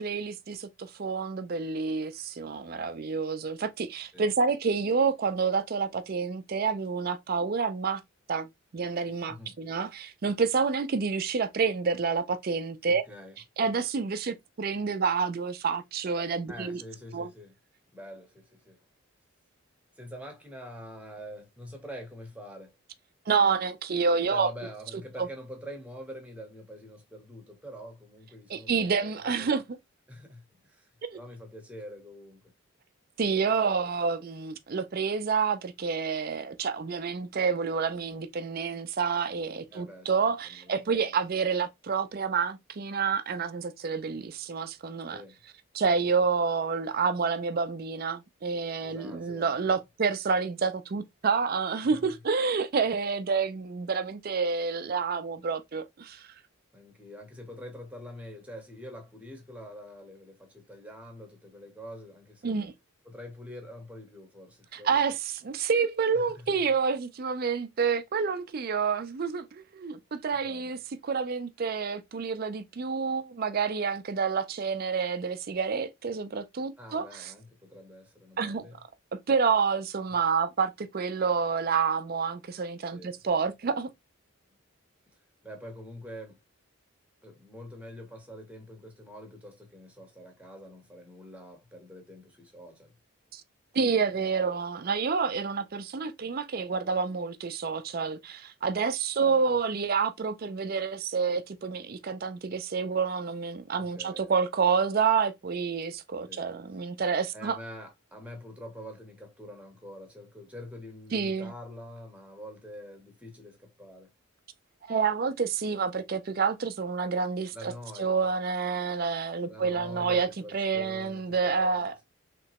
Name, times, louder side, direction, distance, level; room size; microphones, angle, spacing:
voice 1, 0.0-8.0 8.3-13.0 13.6-16.8 17.1-17.3 23.3-24.5 25.2-25.3 28.5-29.8 31.0-31.2 33.2-45.2 45.7-56.3 62.4-62.7 64.7-77.3 78.4-78.7 79.1-83.9 93.3-93.4 93.7-107.6 111.1-111.5 114.9-122.0, right 5 dB, 45° right, 0.4 m, -28 dB
voice 2, 12.9-13.4 16.5-17.5 17.9-18.8 20.0-22.8 24.3-29.5 30.1-32.4 39.7-41.2 45.1-45.4 45.8-45.9 46.2-46.3 48.8-49.8 56.7-62.6 63.0-65.0 66.1-66.5 70.3-70.8 76.8-78.8 82.9-83.2 85.4-86.4 87.2-92.9 94.1-94.6 99.2-99.5 103.8-104.3 106.3-106.5 107.3-114.1 117.5-118.2 119.5-122.0, equal, 5° right, 0.9 m, -45 dB
3.3 x 2.9 x 2.9 m
head